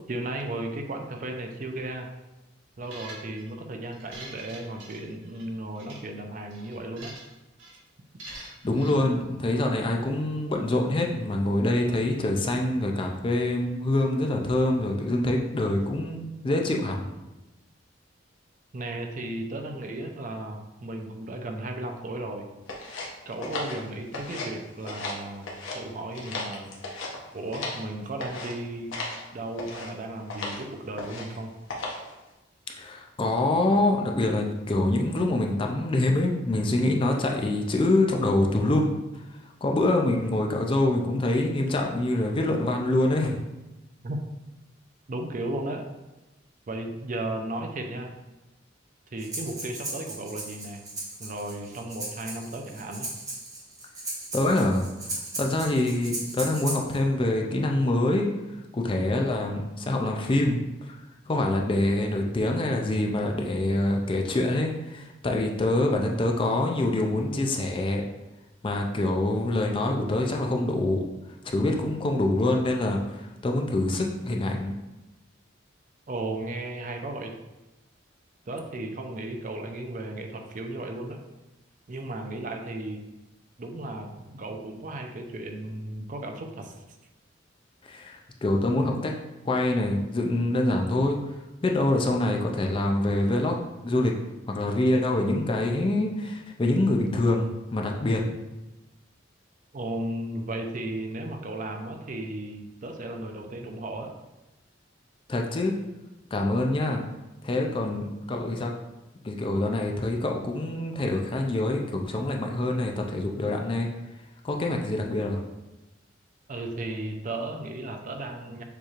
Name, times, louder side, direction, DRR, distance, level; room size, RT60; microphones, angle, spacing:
voice 1, 0.1-2.1 2.8-7.1 18.7-22.5 23.3-25.5 25.7-26.7 27.3-29.0 29.3-31.5 44.0-44.2 45.1-45.9 46.7-48.1 49.1-50.8 51.2-53.1 76.1-77.4 78.5-81.2 81.9-83.0 83.6-86.7 99.7-104.1 116.5-118.6, right 1 dB, 45° right, 4 dB, 0.5 m, -35 dB
sound 1, 2.8-3.5 3.9-5.4 5.8-6.0 6.5-7.3 7.6-7.8 8.2-8.9, right 2 dB, 80° right, 1.3 m, -44 dB
voice 2, 8.3-17.1 32.7-43.4 54.3-54.9 55.4-58.3 58.7-61.0 61.3-68.0 68.6-71.0 71.4-74.7 87.8-89.1 89.4-91.2 91.6-93.6 93.8-94.1 94.5-98.4 105.3-105.7 106.3-107.0 107.4-108.7 109.2-113.9 114.4-115.4, left 1 dB, 25° left, 1 dB, 0.4 m, -25 dB
sound 2, 22.7-24.6 24.8-25.8 26.1-27.9 28.2-28.5 28.9-29.2 29.6-29.9 30.3-30.6 31.0-31.4 31.7-32.1, left 2 dB, 85° left, 0.9 m, -35 dB
Breathing, 49.2-57.0, right 2 dB, 20° right, 1.0 m, -37 dB
6.7 x 3.1 x 2.4 m, 1.0 s
head